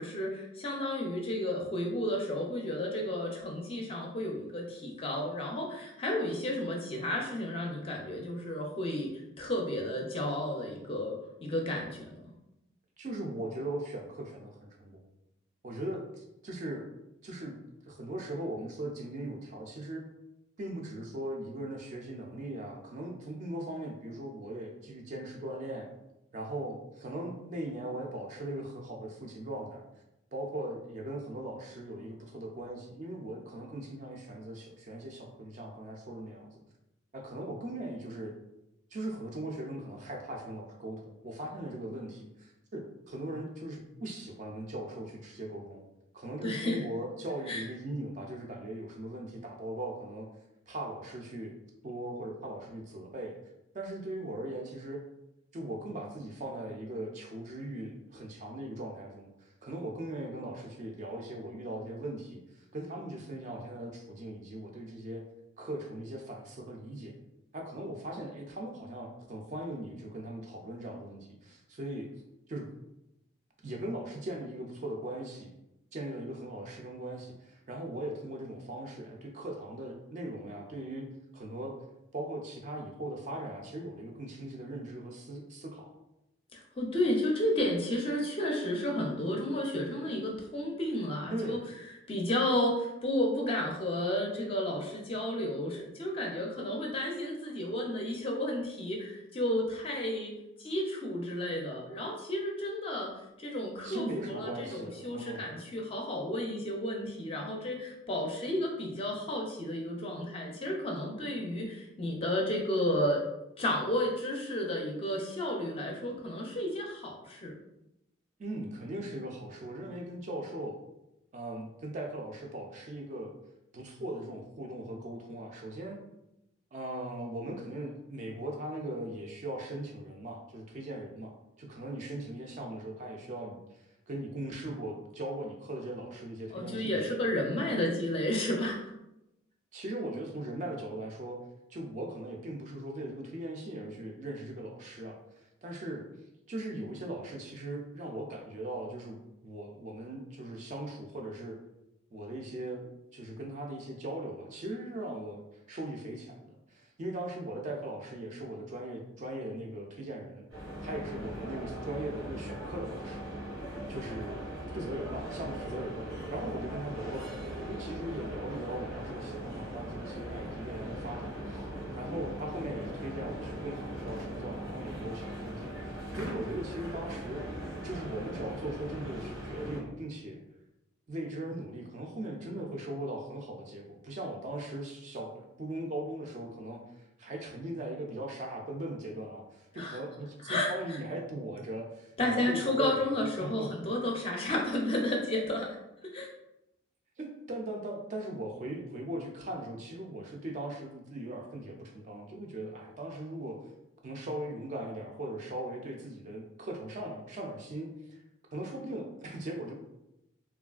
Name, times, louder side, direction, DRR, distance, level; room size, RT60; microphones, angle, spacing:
voice 1, 0.0-9.1 9.4-12.2 46.4-46.8 47.5-47.6 86.5-91.6 92.1-100.3 100.6-113.2 113.6-117.5 136.5-138.8 189.7-190.0 190.5-191.0 192.2-195.8 196.0-196.3, left 1 dB, 30° left, 0 dB, 0.4 m, -32 dB
voice 2, 13.0-15.0 15.6-16.8 17.2-17.6 17.8-20.0 20.6-25.9 26.3-29.8 30.3-36.6 37.1-38.3 38.9-45.8 46.1-50.3 50.7-51.5 51.8-53.3 53.7-55.0 55.5-65.2 65.6-67.1 67.5-72.1 72.5-72.7 73.6-75.5 75.9-81.0 81.3-81.7 82.1-85.9 91.3-91.7 103.8-105.5 118.4-120.8 121.3-123.3 123.7-126.0 126.7-131.3 131.6-137.2 139.7-141.4 141.7-146.0 146.5-151.6 152.1-160.4 160.8-163.2 163.9-164.4 164.7-171.7 171.9-177.4 177.8-180.4 181.1-193.7 197.2-203.6 204.0-208.2 208.5-209.7, right 1 dB, 35° right, 1 dB, 0.4 m, -39 dB
sound 1, 160.5-179.8, right 1 dB, 90° right, 1.0 m, -40 dB
3.0 x 2.3 x 2.3 m, 0.87 s
head